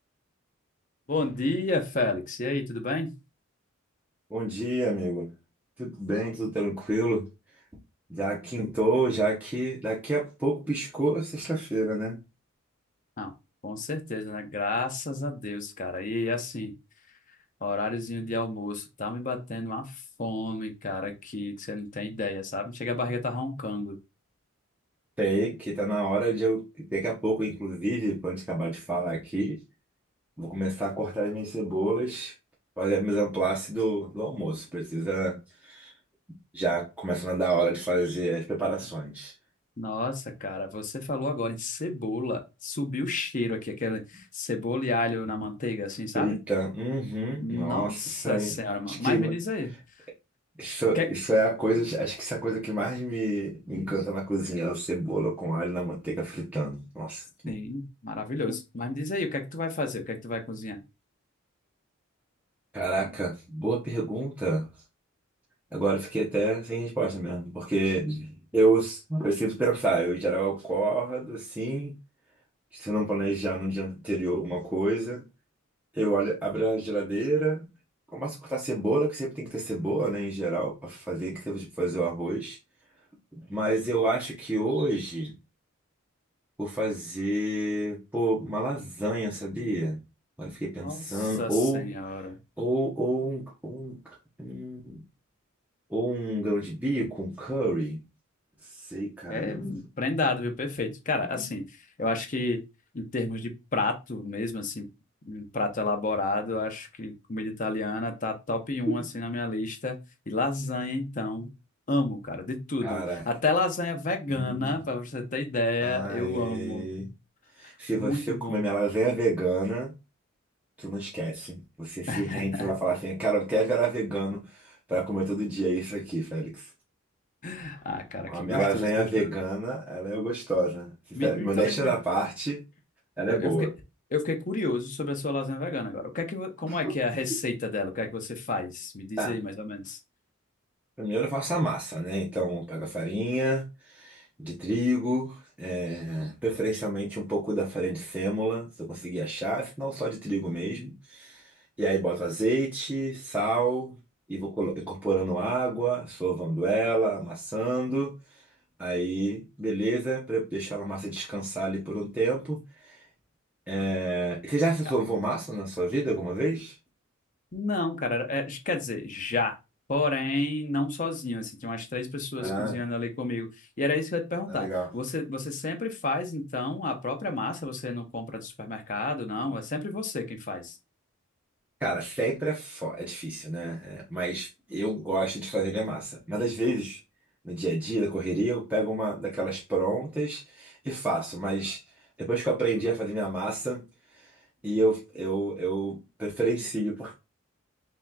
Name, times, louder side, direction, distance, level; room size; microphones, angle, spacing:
voice 1, 1.1-3.1 8.6-8.7 13.2-13.3 13.6-16.7 17.6-24.0 39.8-46.4 47.4-49.7 50.9-51.1 57.5-60.8 90.8-92.4 99.3-101.6 102.0-102.6 102.9-104.9 105.2-110.0 110.3-111.5 111.9-116.9 118.0-118.6 122.1-122.7 127.4-129.3 131.1-131.9 133.3-133.7 134.1-140.0 167.5-169.6 169.9-173.5 173.8-174.7 174.9-180.8, left 2 dB, 35° left, 0.7 m, -31 dB
voice 2, 4.3-5.3 5.8-7.3 8.1-12.2 25.2-29.6 30.4-32.3 32.8-35.4 35.6-35.9 36.5-39.3 45.3-45.4 46.1-48.5 48.9-49.3 50.6-57.5 62.7-64.7 65.7-71.9 72.8-75.2 75.9-77.7 78.1-82.6 83.3-85.3 86.6-90.0 90.4-91.8 92.6-94.0 94.4-95.0 95.9-98.0 98.6-99.7 101.2-101.4 108.9-109.0 112.8-113.2 114.3-114.8 115.8-117.1 117.6-119.9 120.8-126.7 128.3-132.6 133.2-133.7 136.7-136.9 139.2-139.3 141.0-151.4 151.8-153.9 154.3-158.1 158.8-163.0 163.7-166.8 172.4-172.8 174.5-174.9 181.8-187.0 187.4-191.8 192.2-193.8 194.2-194.3 194.6-197.1, right 2 dB, 5° right, 0.8 m, -29 dB
5.8 x 2.9 x 2.3 m
head